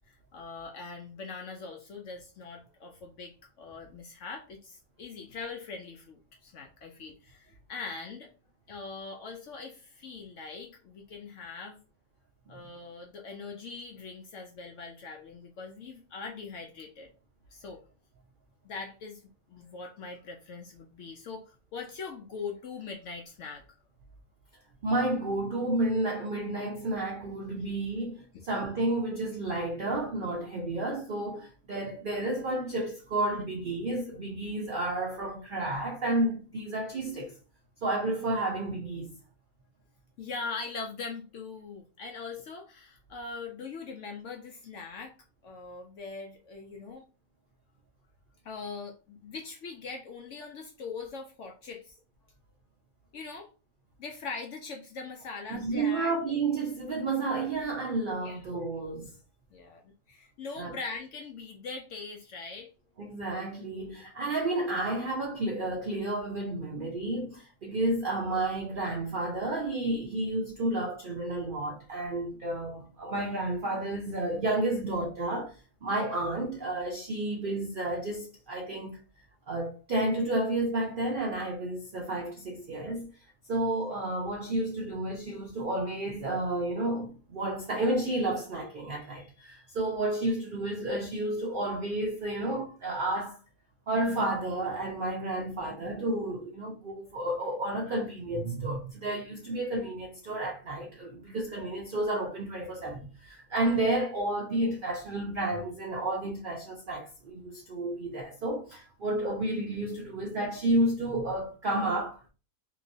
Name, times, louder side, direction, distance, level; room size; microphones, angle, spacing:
voice 1, 0.1-8.3 8.7-11.8 12.5-17.1 17.5-17.8 18.6-19.2 19.5-23.8 28.3-28.4 40.2-45.1 45.4-47.0 48.4-52.0 53.1-53.5 54.0-56.1 58.2-58.4 59.5-59.8 60.1-62.7, left 4 dB, 70° left, 0.7 m, -41 dB
voice 2, 24.8-37.3 37.8-39.1 55.5-59.1 60.6-60.8 63.0-75.6 75.8-79.0 79.5-83.1 83.5-93.4 93.9-112.3, right 2 dB, 85° right, 0.4 m, -31 dB
3.1 x 2.9 x 2.6 m
omnidirectional pair, 1.7 m